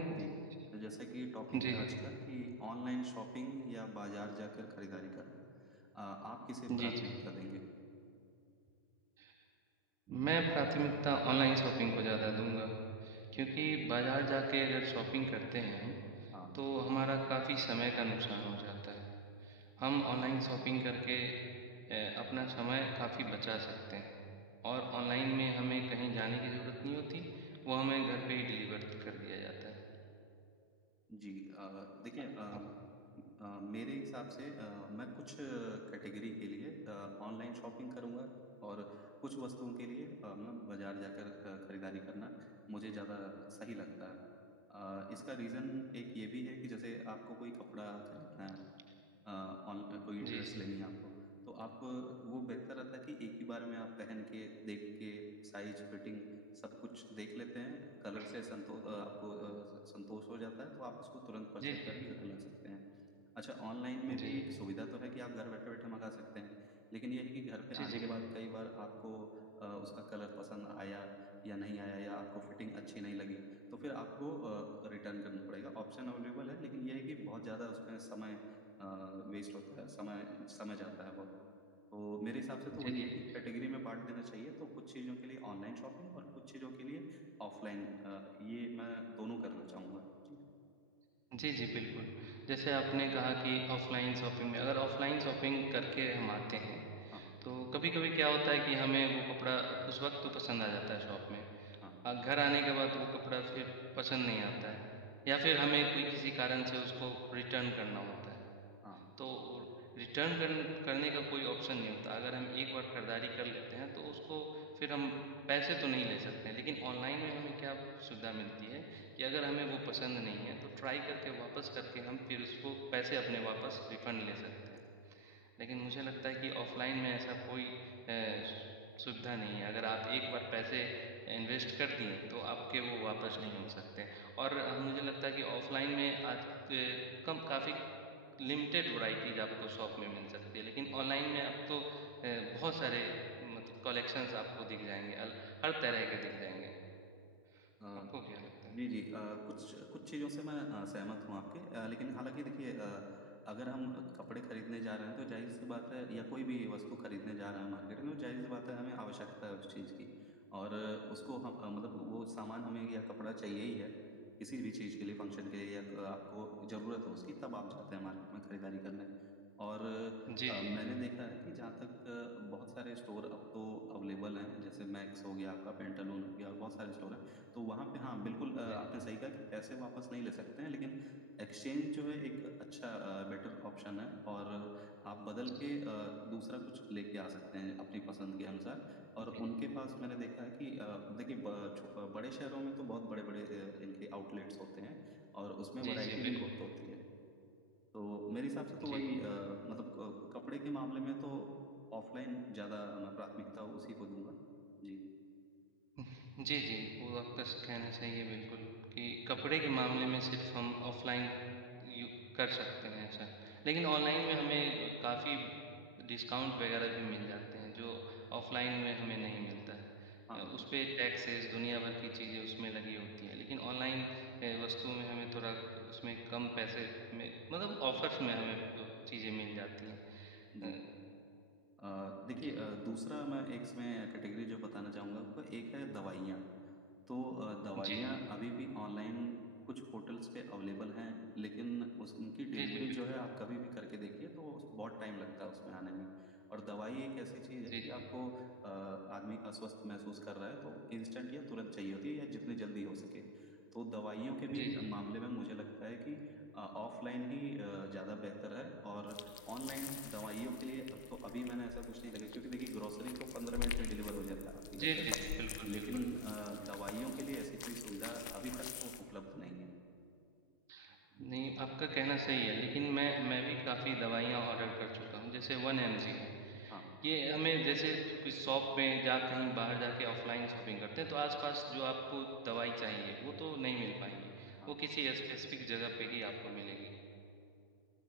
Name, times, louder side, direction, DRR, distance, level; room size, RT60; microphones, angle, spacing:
voice 1, 0.7-5.4 5.7-7.6 16.3-16.5 31.1-32.7 33.4-38.3 38.6-44.2 44.7-48.6 49.2-51.1 51.5-55.2 55.5-56.2 56.6-62.8 63.3-66.5 66.9-69.3 69.6-73.4 73.7-81.3 81.9-86.2 86.5-90.0 90.3-90.4 97.1-97.2 101.8-101.9 108.8-109.0 147.8-148.1 148.7-163.9 164.4-169.1 169.6-197.0 197.9-201.5 201.9-204.3 204.8-205.0 220.3-220.5 230.5-230.7 231.8-236.4 237.1-239.3 239.7-265.1 265.7-269.7 276.7-276.8 284.6-284.7, right 1 dB, 5° right, 1 dB, 2.9 m, -45 dB
voice 2, 1.5-1.9 6.7-6.9 9.2-9.3 10.1-12.7 13.0-19.0 19.4-21.3 21.9-24.1 24.6-29.8 50.2-50.6 58.2-58.3 61.6-61.9 64.1-64.4 67.7-68.0 82.8-83.1 91.3-101.8 102.0-103.7 103.9-104.8 105.2-108.4 109.2-109.7 109.9-115.1 115.5-124.4 124.7-124.8 125.1-128.7 129.0-136.4 136.7-137.0 137.2-137.8 138.4-143.1 143.4-146.7 147.5-147.6 148.1-148.8 170.3-170.7 178.7-178.8 195.8-196.3 198.8-199.0 206.0-211.3 211.8-215.5 216.0-230.8 232.3-232.4 237.8-238.0 242.6-242.7 247.7-247.8 254.5-254.7 264.8-266.0 270.7-286.9, right 4 dB, 25° right, 3 dB, 2.7 m, -39 dB
sound 1, 259.1-269.0, left 9 dB, 50° left, 1.4 m, -46 dB
27.5 x 18.5 x 7.7 m, 2.5 s
figure-of-eight pair, 105°, 13 cm